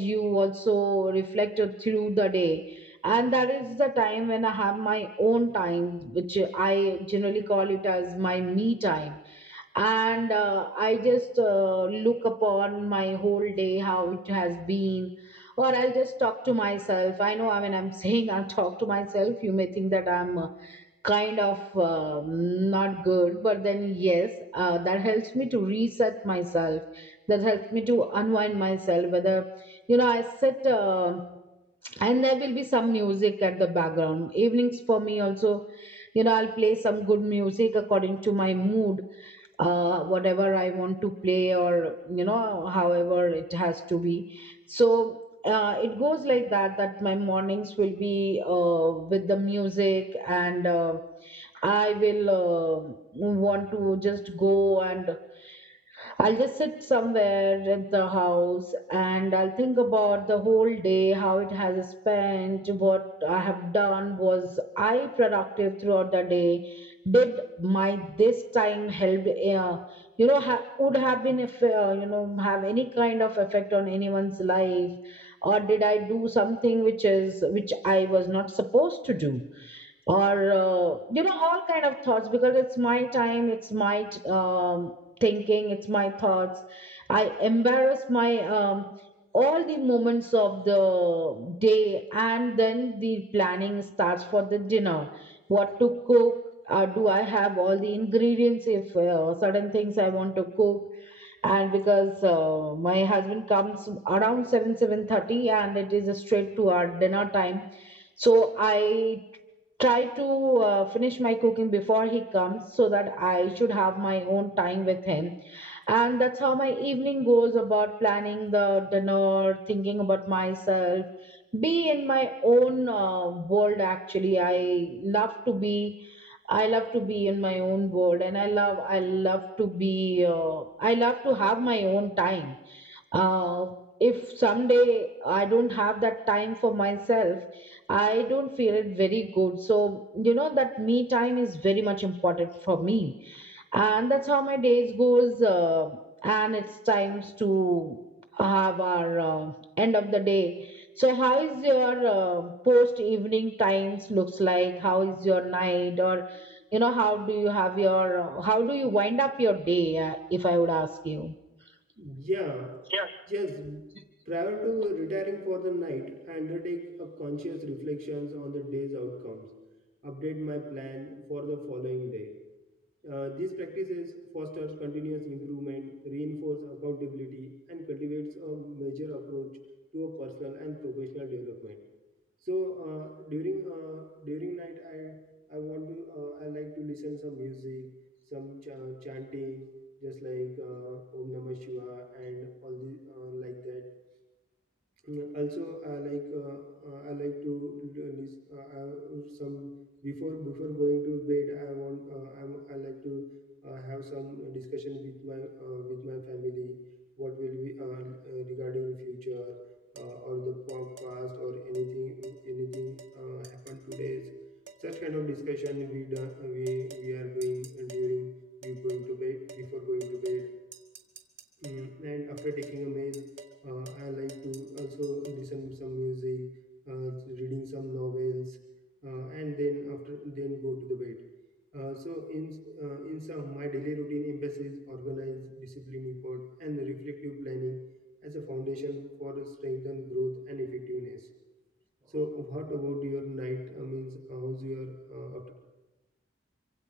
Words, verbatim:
you also reflected through the day. And that is the time when I have my own time, which I generally call it as my me time. And uh, I just uh, look upon my whole day, how it has been, or I'll just talk to myself. I know, I mean, I'm saying I talk to myself, you may think that I'm uh, kind of um not good, but then yes, uh, that helps me to reset myself, that helps me to unwind myself, whether, you know, I sit uh, and there will be some music at the background. Evenings for me also, you know, I'll play some good music according to my mood, uh, whatever I want to play, or you know, however it has to be. So uh, it goes like that. That my mornings will be uh, with the music, and uh, I will uh, want to just go and I'll just sit somewhere at the house and I'll think about the whole day, how it has spent, what I have done. Was I productive throughout the day? Did my this time help? Uh, you know, ha- would have been if uh, you know, have any kind of effect on anyone's life, or did I do something which is which I was not supposed to do? Or uh, you know, all kind of thoughts, because it's my time, it's my t- um, thinking, it's my thoughts. I embarrass my um, all the moments of the day, and then the planning starts for the dinner, what to cook. Uh, do I have all the ingredients if uh, certain things I want to cook? And because uh, my husband comes around seven seven thirty, and it is straight to our dinner time, so I try to uh, finish my cooking before he comes, so that I should have my own time with him. And that's how my evening goes, about planning the dinner, thinking about myself, be in my own uh, world. Actually, I love to be I love to be in my own world, and I love I love to be uh, I love to have my own time. uh, if someday I don't have that time for myself, I don't feel it very good. So you know, that me time is very much important for me, and that's how my days goes. Uh, and it's times to have our uh, end of the day. So how is your uh, post evening times looks like? How is your night? Or you know, how do you have your how do you wind up your day, uh, if I would ask you? Yeah, yes. Prior to retiring for the night, I undertake a conscious reflections on the day's outcomes, update my plan for the following day. Uh, these practices fosters continuous improvement, reinforce accountability, and cultivates a major approach to a personal and professional development. So uh, during uh, during night, I I want to uh, I like to listen some music, some ch- chanting, just like uh, Om Namah Shiva and all the uh, like that. Mm, also, I like uh, uh, I like to l- lis- uh, I- some before before going to bed. I want uh, I'm, I like to uh, have some discussion with my uh, with my family. What will be uh, uh, regarding future uh, or the pa- past or anything anything uh, happened today. Such kind of discussion we do, we we are doing during we going to bed before going to bed. Mm, and after taking a meal, uh, I like to also listen some music, uh, reading some novels, uh, and then after then go to the bed. Uh, so in uh, in some, my daily routine emphasizes organized, discipline effort, and reflective planning as a foundation for strengthen growth and effectiveness. So what about your night? Uh, means how's your uh, after?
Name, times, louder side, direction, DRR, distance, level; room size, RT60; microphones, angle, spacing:
voice 1, 0.0-31.4 31.8-84.9 85.2-88.9 89.3-96.4 96.7-109.2 109.8-148.0 148.3-161.3 162.9-163.1, right 2 dB, 30° right, 9 dB, 0.7 m, -25 dB
voice 2, 162.0-162.7 163.3-163.8 164.2-169.5 170.0-172.3 173.0-179.5 179.9-181.8 182.4-185.2 185.5-187.9 188.3-189.7 190.0-193.8 195.0-199.7 200.0-203.2 203.6-206.8 207.2-209.6 209.9-214.3 214.8-218.3 218.6-220.5 221.6-223.3 223.6-226.5 226.8-228.6 229.0-231.2 231.7-237.8 238.2-241.3 242.1-245.5, equal, 50° right, 2 dB, 5.1 m, -36 dB
sound 1, 210.0-210.1 210.7-211.1 211.7-211.9 212.2-212.4 212.7-213.2 213.4-214.1 214.7-215.1 215.7-215.8 216.2-216.3 216.7-217.1 217.4-218.1 218.6-219.1 219.5-219.7 220.0-220.5 220.7-221.9 222.4-222.8 223.1-223.6 223.9-224.0 224.3-225.4, right 5 dB, 85° right, 2.2 m, -49 dB
26.0 x 25.0 x 5.7 m, 1.1 s
head